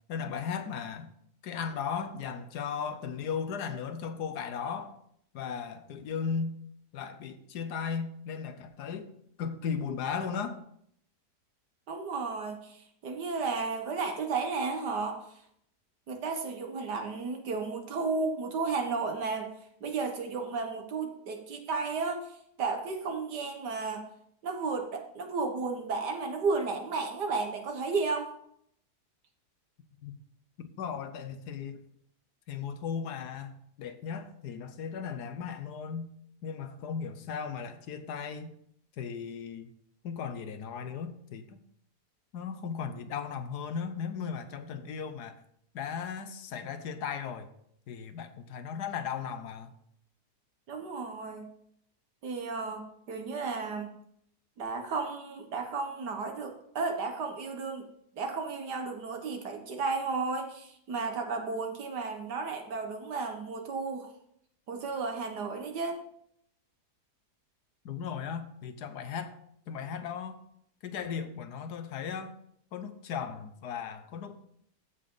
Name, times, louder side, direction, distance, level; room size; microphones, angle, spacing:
voice 1, 0.1-1.1 1.4-5.0 5.3-6.5 6.9-9.1 9.4-10.6 30.0-30.2 30.6-31.8 32.5-36.1 36.4-38.5 39.0-39.7 40.0-41.6 42.3-45.4 45.7-47.5 47.9-49.7 67.8-69.4 69.7-70.4 70.8-72.3 72.7-74.4, left 6 dB, 75° left, 1.4 m, -36 dB
voice 2, 11.9-15.2 16.1-19.5 19.8-22.3 22.6-24.1 24.4-28.3 50.7-51.5 52.2-53.9 54.6-57.9 58.1-64.1 64.7-66.0, right 4 dB, 80° right, 2.0 m, -33 dB
14.5 x 5.6 x 3.8 m
omnidirectional pair, 1.7 m